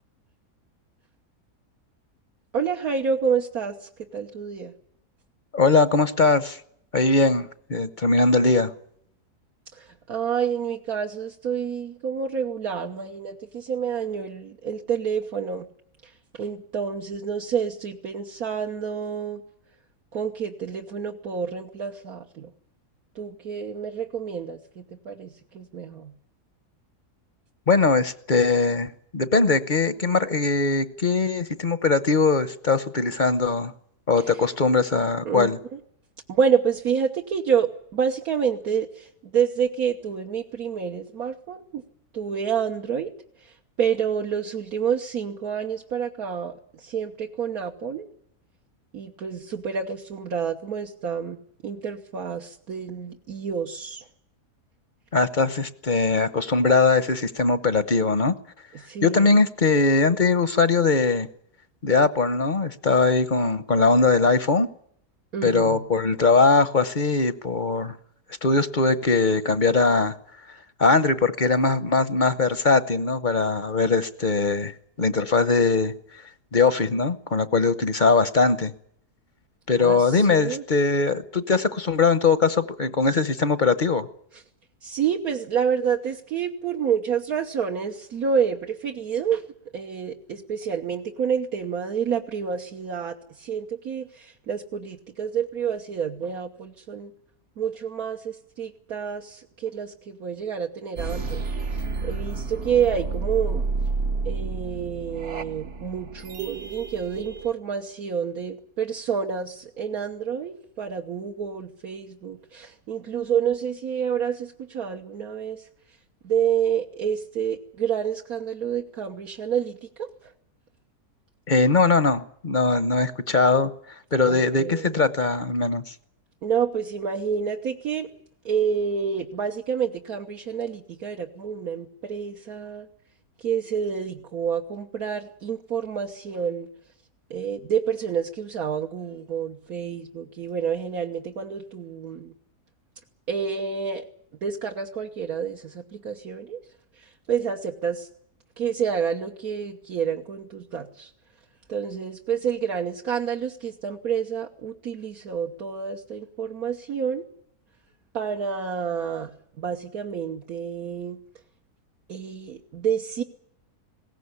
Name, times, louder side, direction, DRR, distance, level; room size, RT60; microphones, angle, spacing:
voice 1, 2.5-4.7 9.7-15.7 16.0-19.4 20.1-22.5 23.1-26.1 34.2-34.4 35.2-35.8 36.3-41.8 42.1-43.1 43.4-48.1 48.9-51.4 51.6-54.1 58.7-59.4 65.3-65.8 79.8-80.6 84.3-84.4 84.8-89.4 89.7-97.1 97.6-103.7 104.2-115.7 116.2-120.3 124.3-125.0 126.4-128.1 128.4-132.9 133.4-136.7 137.3-142.3 143.3-144.1 144.4-146.6 146.9-148.1 148.6-151.1 151.7-157.2 158.1-161.2 162.1-163.2, right 7 dB, 65° right, 2 dB, 1.6 m, -28 dB
voice 2, 5.5-6.6 6.9-8.7 27.7-33.7 34.1-35.6 55.1-58.3 59.0-61.3 61.8-64.7 65.4-67.9 68.4-70.2 70.8-75.9 76.5-78.7 79.7-84.1 121.5-123.7 124.1-125.9, left 4 dB, 35° left, 13 dB, 0.9 m, -21 dB
sound 1, 101.0-107.5, right 4 dB, 50° right, 1.4 m, -30 dB
21.0 x 17.5 x 9.8 m, 0.70 s
omnidirectional pair, 1.7 m